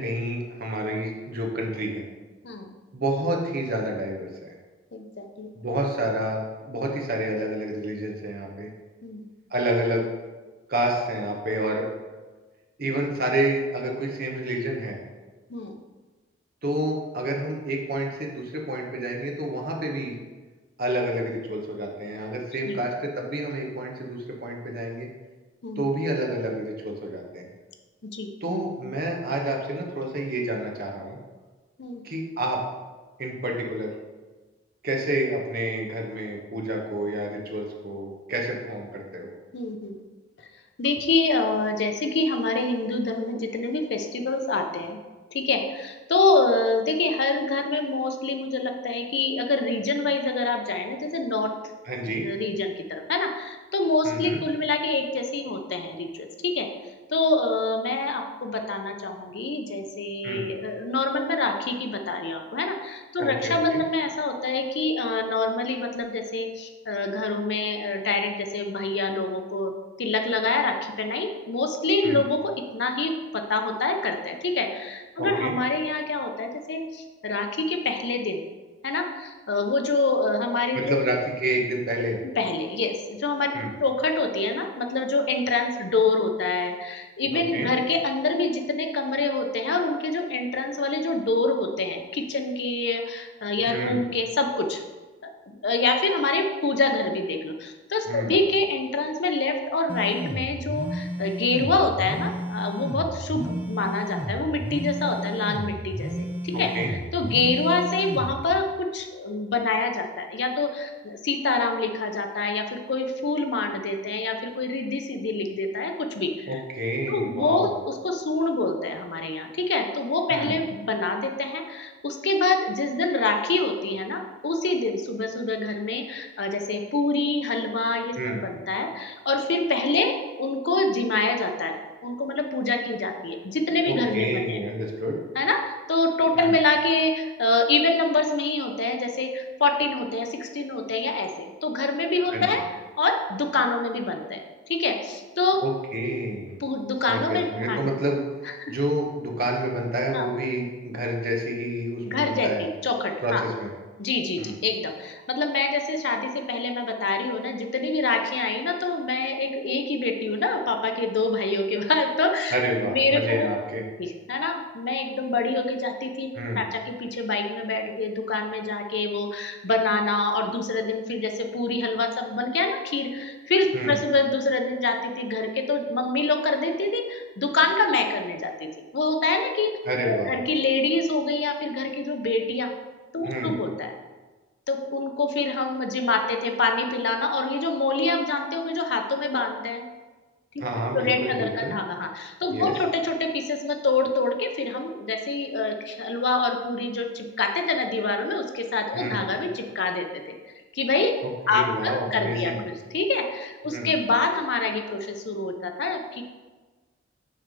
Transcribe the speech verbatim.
कहीं हमारी जो कंट्री है, बहुत ही ज़्यादा डाइवर्स है। एग्ज़ैक्टली। बहुत सारा बहुत ही सारे अलग-अलग रिलीजन्स हैं यहाँ पे, हुँ, अलग-अलग कास्ट्स हैं यहाँ पे और इवन सारे अगर कोई सेम रिलीजन है, हुँ, तो अगर हम एक पॉइंट से दूसरे पॉइंट पे जाएँगे तो वहाँ पे भी अलग-अलग रिचुअल्स हो जाते हैं। अगर सेम जी, कास्ट है तब भी हम एक पॉइंट से दूसरे पॉइंट पे जाएँगे, तो हुँ, भी अलग-अलग रिचुअल्स हो जाते हैं। जी, तो मैं आज आपसे ना थोड़ा-सा ये जानना चाह रहा हूँ हुँ, कि आप इन पर्टिकुलर कैसे अपने घर में पूजा को या रिचुअल्स को कैसे परफॉर्म करते हो? हुँ, हुँ। देखिए अ, जैसे कि हमारे हिंदू धर्म में जितने भी फेस्टिवल्स आते हैं, ठीक है? तो अ, देखिए हर घर में मोस्टली मुझे लगता है कि अगर रीजन वाइज़ अगर आप जाएँ ना जैसे नॉर्थ हाँ जी। रीजन की तरफ, है ना? तो हुँ, मोस्टली हुँ। कुल मिला के एक जैसे ही होते हैं रिचुअल्स, ठीक है? तो अ, मैं आपको बताना चाहूँगी जैसे हुँ। अ, नॉर्मल मैं राखी की बता रही हूँ आपको, है ना? तो ओके, ओके। रक्षाबंधन में ऐसा होता है कि अ, नॉर्मली मतलब जैसे अ, घरों में अ, डायरेक्ट जैसे भैया लोगों को तिलक लगाया, राखी पहनाई, मोस्टली हुँ। लोगों को इतना ही पता होता है, करते हैं, ठीक है? मगर ओके। हमारे यहाँ क्या होता है जैसे राखी के पहले दिन, है ना? अ, वो जो अ, हमारी जो मतलब राखी के एक दिन पहले? पहले यस जो हमारी हुँ। चौखट होती है ना मतलब जो एंट्रेंस डोर होता है इवन ओके। घर के अंदर भी जितने कमरे होते हैं और उनके जो एंट्रेंस वाले जो डोर होते हैं किचन के अ, या हुँ, रूम के सब कुछ अ, अ, या फिर हमारे पूजा घर भी देख लो तो हुँ। सभी के एंट्रेंस में लेफ्ट और राइट में जो अ, गेरुआ होता है ना अ, वो बहुत शुभ माना जाता है वो मिट्टी जैसा होता है लाल मिट्टी जैसे ठीक है ओके। तो गेरुआ से वहां पर कुछ बनाया जाता है या तो सीताराम लिखा जाता है या फिर कोई फूल मांड देते हैं या फिर कोई रिद्धि सिद्धि लिख देता है कुछ भी ओके, तो वो वॉव! उसको सूंड बोलते हैं हमारे यहाँ ठीक है तो वो हुँ। पहले बना देते हैं उसके बाद जिस दिन राखी होती है ना उसी दिन सुबह सुबह घर में अ, जैसे पूरी हलवा ये सब हुँ। बनता है और फिर पहले उनको जिमाया जाता है उनको मतलब पूजा की जाती है जितने भी घर ओके, में बने हैं अंडरस्टूड। है ना? तो टोटल हुँ। मिला के अ, इवन नंबर्स में ही होते हैं जैसे चौदह होते हैं, सोलह होते हैं या ऐसे। तो घर में भी हाँ होता है जी। और दुकानों में भी बनते हैं, ठीक है? तो ओके, पू समझ दुकानों गया, में समझ गया। हाँ तो जी, मतलब जो दुकान में बनता है हाँ, वो भी घर जैसी ही उसमें घर होता है जैसी चौखट, हाँ। प्रोसेस में? जी, जी, जी, हुँ। एकदम। मतलब मैं जैसे शादी से पहले मैं बता रही हूँ ना, जितनी भी राखियाँ आई ना, तो मैं एक एक ही बेटी हूँ ना, पापा के दो भाइयों के बाद, तो अरे वाह! मेरे मज़े हैं को आपके। जी, है ना? मैं एकदम बड़ी होके जाती थी, हुँ। चाचा के पीछे बाइक में बैठ के दुकान में जाके वो बनाना और दूसरे दिन फिर जैसे पूरी, हलवा सब बन गया ना, खीर, फिर हुँ। सुबह-सुबह दूसरे दिन जाती थी घर के तो मम्मी लोग कर देती थी, दुकान का मैं करने जाती थी। वो होता है ना कि अरे अ, वाह! घर की लेडीज़ हो गई या फिर घर की जो बेटियाँ, तो वो हुँ। शुभ होता है। तो उनको फिर हम जिमाते थे, पानी पिलाना और ये जो मोली आप जानते होंगे जो हाथों में बाँधते हैं, ठीक हाँ, है? हाँ, जो रेड बिल्कुल, कलर का बिल्कुल। धागा हाँ, तो वो येस। छोटे-छोटे पीसेस में तोड़-तोड़ के फिर हम जैसे ही अ, हलवा और पूरी जो चिपकाते थे ना दीवारों में उसके साथ वो हुँ। धागा भी चिपका देते थे, कि भई ओके, आपका वॉव! कर दिया अमेज़िंग। कुछ, ठीक है? हुँ। उसके बाद हमारा ये प्रोसेस शुरू होता था कि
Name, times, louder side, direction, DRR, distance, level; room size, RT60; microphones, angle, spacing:
voice 1, 0.0-2.1 2.9-4.5 5.6-8.7 9.5-10.1 10.7-11.9 12.8-15.0 16.6-20.2 20.8-25.1 25.8-27.5 28.4-31.2 32.0-32.6 33.2-33.9 34.8-39.3 51.8-52.2 54.0-54.4 60.2-60.5 63.2-63.8 72.0-72.2 75.2-75.5 80.7-82.2 83.5-83.7 87.3-87.7 93.7-94.0 98.1-98.4 106.5-106.9 116.5-117.7 120.3-120.6 128.2-128.4 133.9-135.2 136.4-136.5 142.3-142.6 145.6-146.5 147.1-148.2 148.7-152.6 153.2-153.7 154.4-154.6 162.5-163.8 166.3-166.6 173.7-174.0 179.9-180.3 183.2-183.6 190.6-191.7 192.5-192.7 198.9-199.2 201.5-202.6 203.6-203.9, right 1 dB, 50° right, 1 dB, 1.0 m, -29 dB
voice 2, 2.4-2.8 4.9-5.5 9.0-9.2 15.5-15.8 22.7-22.8 25.6-25.8 28.1-28.3 31.8-32.0 39.5-40.0 40.8-45.0 45.3-51.5 52.2-56.7 57.1-69.7 70.0-78.4 78.8-81.1 82.4-83.5 83.8-94.8 95.2-106.1 106.4-106.7 107.1-116.6 117.1-128.2 128.4-134.6 135.3-142.6 143.0-144.4 144.7-145.6 146.6-147.9 148.7-148.8 150.1-150.3 152.0-153.4 154.0-163.5 164.0-166.3 166.6-178.7 178.9-179.8 180.1-182.7 183.1-183.9 184.7-189.8 190.8-200.3 200.7-201.1 201.5-206.2, left 3 dB, 60° left, 5 dB, 0.6 m, -26 dB
sound 1, 99.9-108.4, equal, 10° right, 0.4 m, -32 dB
6.4 x 3.4 x 5.2 m, 1.3 s
head